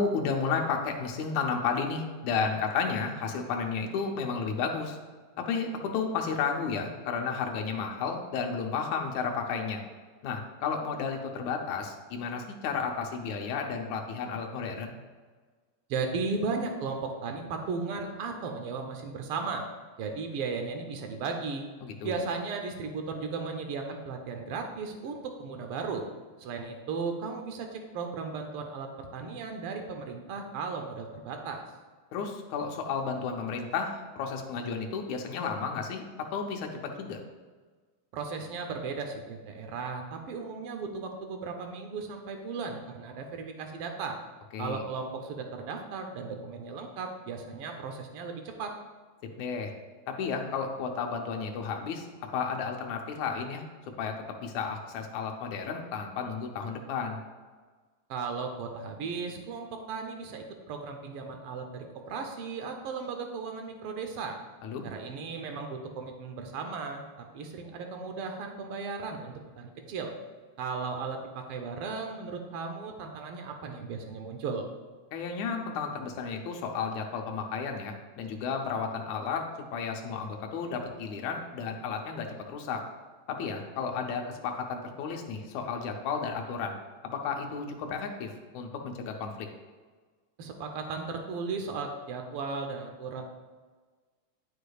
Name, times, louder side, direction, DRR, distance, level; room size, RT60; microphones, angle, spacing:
voice 1, 0.0-5.0 5.4-9.8 10.2-14.9 21.8-22.2 32.1-36.0 36.3-37.2 44.5-44.8 49.4-49.7 50.1-52.1 52.3-53.6 54.0-54.2 54.4-57.2 64.6-64.8 75.1-82.8 83.3-86.7 87.0-89.5, left 5 dB, 80° left, 3 dB, 2.2 m, -32 dB
voice 2, 15.9-19.6 20.0-21.6 22.0-26.0 26.4-31.6 38.1-44.2 44.6-48.7 58.1-64.4 64.8-67.1 67.3-70.1 70.6-74.6 90.4-93.2, right 4 dB, 80° right, 4 dB, 1.2 m, -36 dB
10.5 x 6.5 x 2.3 m, 1.4 s
omnidirectional pair, 3.4 m